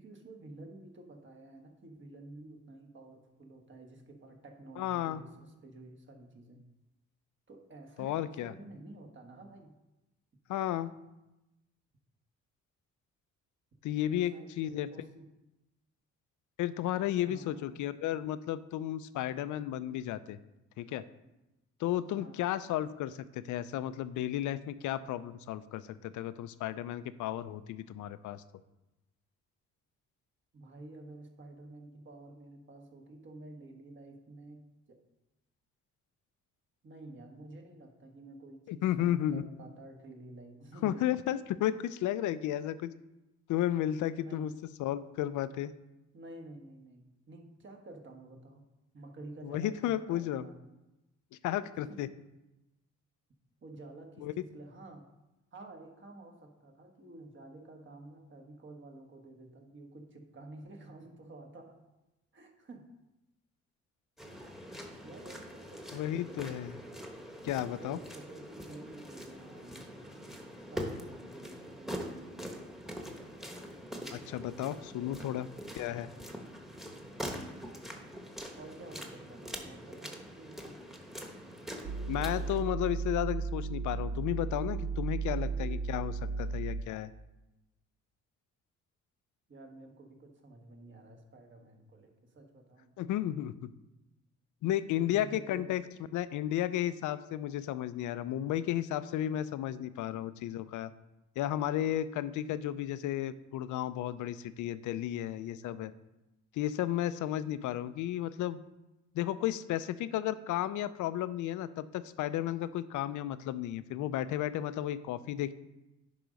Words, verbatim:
कि उसमें विलन भी तो बताया है ना कि विलन भी उतना ही पावरफुल होता है जिसके पास टेक्नोलॉजी के हाँ, बेसिस पे जो ये सारी चीजें। तो तो ऐसा और क्या। इजीली नहीं होता ना भाई। हाँ, तो ये भी एक ऐसा चीज इजीली है फिर। पॉसिबल। फिर तुम्हारा ये भी हाँ सोचो कि अगर मतलब तुम स्पाइडरमैन बन भी जाते, ठीक है, तो तुम हाँ। क्या सॉल्व कर सकते थे ऐसा, मतलब डेली लाइफ में क्या प्रॉब्लम सॉल्व कर सकते थे अगर तुम स्पाइडरमैन की पावर होती भी तुम्हारे पास तो। भाई अगर स्पाइडरमैन की पावर मेरे पास होती तो मैं डेली लाइफ में नहीं यार, मुझे नहीं लगता कि मैं कोई चीज सॉल्व कर पाता डेली लाइफ में। हमारे पास तुम्हें कुछ लग रहा है कि ऐसा कुछ तुम्हें मिलता कि तुम नहीं उससे सॉल्व कर पाते। नहीं नहीं नहीं नहीं नहीं, क्या करता मैं बताओ। मकड़ी का वही जाला तो मैं फेंकता पूछ रहा हूँ, क्या करते। वो जाला खींच वही। खींच ले। हाँ हाँ, एक काम हो सकता था कि उस जाले का काम ना फेविकॉल वालों को दे देता कि वो कुछ चिपकाने के काम तो आता। यार वही तो है। क्या बताओ। सोचो कि वो हाँ हाँ बोलो बोलो बोलो। अच्छा बताओ, सुनो थोड़ा क्या है। और क्या हो सकता था यार, बताओ तो सही तुम। मैं तो मतलब इससे ज्यादा सोच नहीं पा रहा हूँ, तुम ही बताओ ना कि तुम्हें क्या लगता है कि क्या हो सकता था या क्या है। यार मेरे को भी कुछ समझ में नहीं आ रहा स्पाइडरमैन को लेके, सच बताऊं तो। नहीं, इंडिया के मुझे तो कंटेक्स्ट में ना, इंडिया के हिसाब से मुझे समझ नहीं आ रहा, मुंबई के हिसाब से भी मैं समझ नहीं पा रहा हूँ चीजों का, या हमारे कंट्री का जो भी, जैसे गुड़गांव बहुत बड़ी सिटी है, दिल्ली है, ये सब है, तो ये सब मैं समझ नहीं पा रहा हूँ कि मतलब, देखो कोई स्पेसिफिक अगर काम या प्रॉब्लम नहीं है ना, तब तक स्पाइडरमैन का कोई काम या मतलब नहीं है, फिर वो बैठे बैठे मतलब वही कॉफी देख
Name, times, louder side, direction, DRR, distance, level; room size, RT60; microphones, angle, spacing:
voice 1, 0.0-6.6 7.5-9.7 14.1-15.3 17.2-17.6 22.1-22.4 30.5-34.6 34.9-35.0 36.8-41.1 44.2-44.5 46.1-48.6 48.9-50.6 51.9-52.0 53.6-55.0 55.5-61.8 62.3-62.8 65.0-66.6 67.6-70.1 70.5-72.6 78.5-81.0 89.5-93.2 94.9-95.8, right 2 dB, 40° right, 3 dB, 1.4 m, -51 dB
voice 2, 4.8-5.2 8.0-8.5 10.5-10.9 13.8-14.9 16.6-20.4 20.8-21.0 21.8-28.4 38.7-39.4 40.8-42.9 43.5-44.5 44.8-45.7 49.4-50.4 51.4-52.1 54.2-54.3 65.9-66.8 67.4-68.0 74.1-76.1 82.1-87.1 93.0-93.7 94.6-95.8 96.1-100.9 101.4-105.9 106.5-108.6 109.1-115.5, left 12 dB, 80° left, 15 dB, 0.5 m, -33 dB
sound 1, 64.2-82.6, equal, ahead, 1.2 m, -44 dB
sound 2, 81.8-86.8, right 5 dB, 65° right, 0.6 m, -35 dB
10.5 x 3.9 x 5.2 m, 0.97 s
cardioid pair, 90°, 30 cm